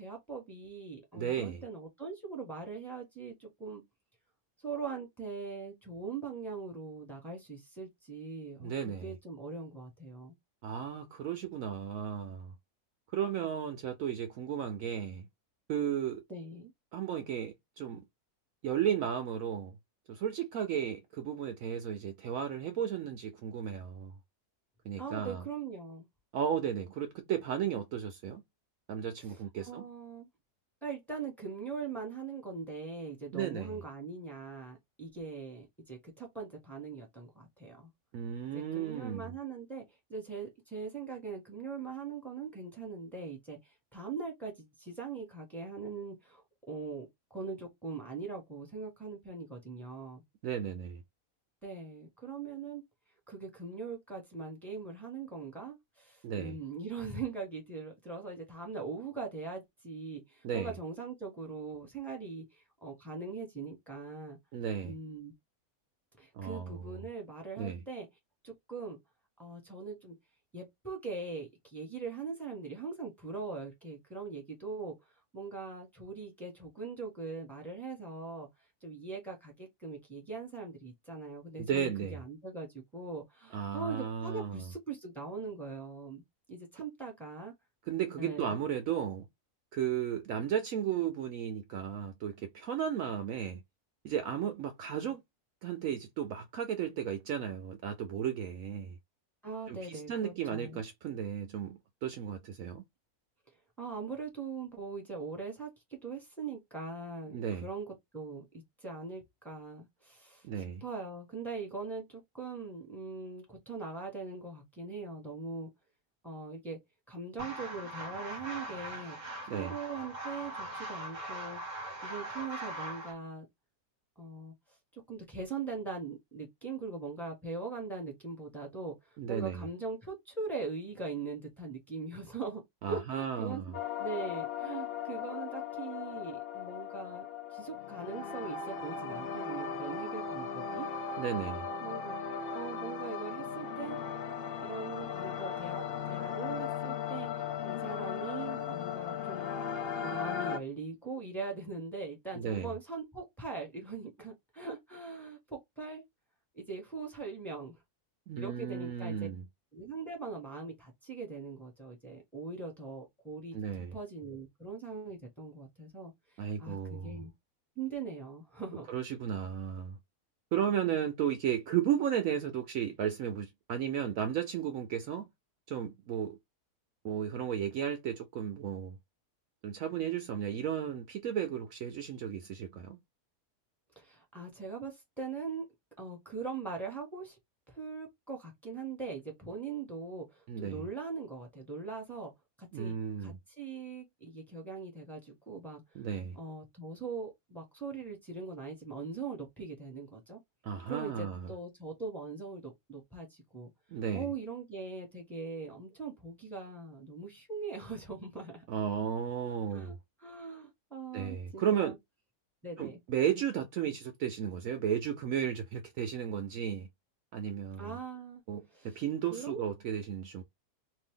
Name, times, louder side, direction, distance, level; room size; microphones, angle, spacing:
voice 1, 0.0-3.8 4.6-10.4 16.3-16.7 25.0-26.1 29.3-30.3 30.8-37.9 38.5-39.8 40.1-50.2 51.6-52.8 53.3-64.4 64.8-65.3 66.2-68.1 68.4-69.0 69.4-70.2 70.5-75.0 75.3-78.5 78.8-86.2 86.5-87.5 88.2-88.6 99.4-100.8 103.8-107.9 108.1-110.5 110.8-115.7 116.2-119.2 119.5-121.6 122.0-123.4 124.2-124.5 124.9-129.0 129.3-133.6 134.0-137.3 137.5-140.9 141.8-142.2 142.5-144.0 144.6-149.5 150.0-156.0 156.5-157.8 158.4-159.3 159.7-163.6 163.9-166.1 166.6-167.3 167.7-168.9 183.9-185.7 186.0-187.4 187.7-192.3 192.6-196.0 196.3-200.4 200.9-203.7 204.1-208.6 209.4-209.9 210.2-212.0 212.6-213.0 217.8-218.4 218.7-219.0 219.3-219.6, right 4 dB, ahead, 1.2 m, -41 dB
voice 2, 1.1-1.6 8.6-9.1 10.6-12.5 13.1-15.3 15.7-16.2 16.9-18.0 18.6-19.7 20.1-24.1 24.8-25.4 26.3-28.4 28.9-29.8 33.3-33.8 38.1-39.3 50.4-51.0 56.2-56.6 60.4-60.7 64.5-65.0 66.3-66.9 67.6-67.8 81.6-82.2 83.5-84.6 87.9-89.3 89.7-93.6 94.0-95.2 95.6-98.9 99.7-102.8 107.3-107.7 110.4-110.8 119.5-119.8 129.2-129.7 132.8-133.8 141.2-141.7 152.4-152.7 158.3-159.4 163.5-164.0 166.4-167.2 168.9-170.0 170.5-175.3 175.7-176.4 177.0-179.0 179.6-183.0 190.5-190.8 192.7-193.3 196.0-196.4 200.6-201.5 203.9-204.3 208.7-210.0 211.1-211.9 212.8-216.9 217.3-218.0 218.5-220.4, right 9 dB, 70° right, 0.9 m, -34 dB
sound 1, 117.4-123.1, right 1 dB, 35° right, 0.9 m, -41 dB
sound 2, 133.7-150.6, left 7 dB, 65° left, 0.6 m, -37 dB
2.7 x 2.6 x 3.6 m
omnidirectional pair, 1.6 m